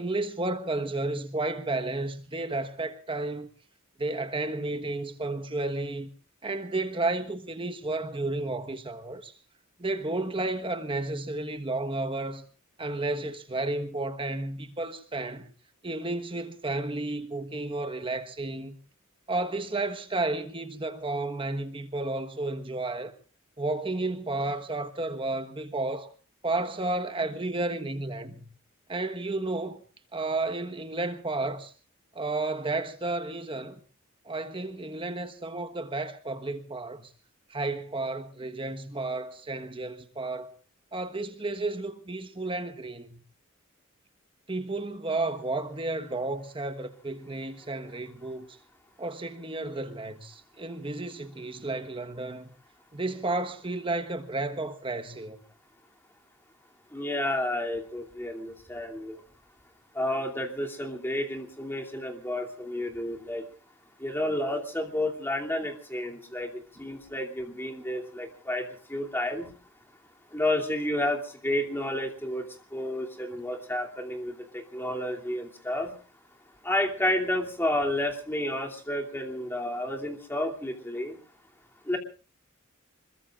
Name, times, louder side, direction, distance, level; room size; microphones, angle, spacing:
voice 1, 0.0-3.5 4.0-6.1 6.4-9.3 9.8-12.4 12.8-15.5 15.8-18.7 19.3-23.1 23.6-26.1 26.4-28.4 28.9-29.8 30.1-31.7 32.1-33.8 34.2-37.1 37.5-40.5 40.9-43.2 44.5-48.6 49.0-52.5 52.9-55.4, right 2 dB, 25° right, 1.3 m, -32 dB
voice 2, 56.9-59.2 59.9-63.4 64.0-69.5 70.3-75.9 76.6-81.2 81.9-82.0, left 1 dB, 10° left, 2.7 m, -31 dB
26.0 x 22.0 x 2.5 m
head